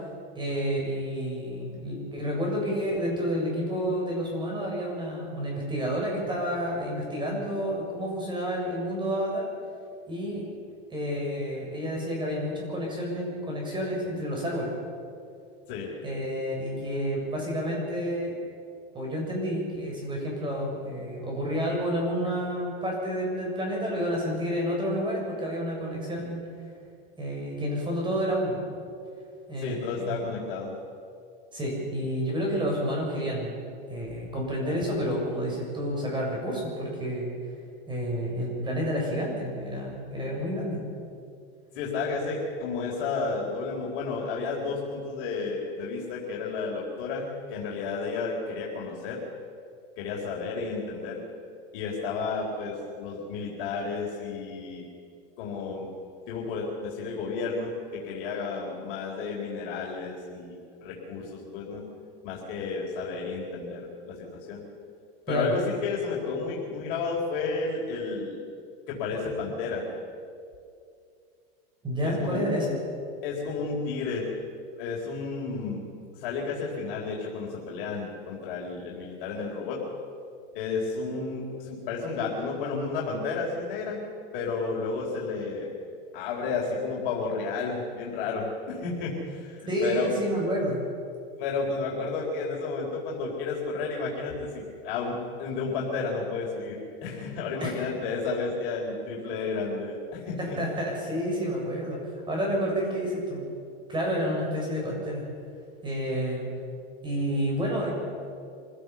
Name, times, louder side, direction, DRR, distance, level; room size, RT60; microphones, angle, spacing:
voice 1, 0.4-9.5 10.1-10.5 10.9-14.7 16.0-18.4 18.9-26.4 27.2-28.6 29.5-30.1 31.5-33.6 33.9-37.3 37.9-40.8 65.3-65.5 71.8-72.8 89.7-90.8 97.6-97.8 100.4-103.5 103.9-105.3 105.8-106.5 107.0-107.9, equal, 15° right, -2 dB, 7.2 m, -30 dB
voice 2, 29.6-30.7 41.7-49.2 50.0-51.2 51.7-54.8 55.4-55.9 56.3-61.8 62.2-64.6 65.3-68.4 68.9-69.9 72.0-72.7 73.2-74.3 74.8-75.8 76.1-79.9 80.5-84.0 84.3-85.7 86.1-90.1 91.4-100.6, left 4 dB, 65° left, -2 dB, 4.2 m, -32 dB
25.5 x 16.5 x 7.0 m, 2.4 s
supercardioid pair, 135°, 29 cm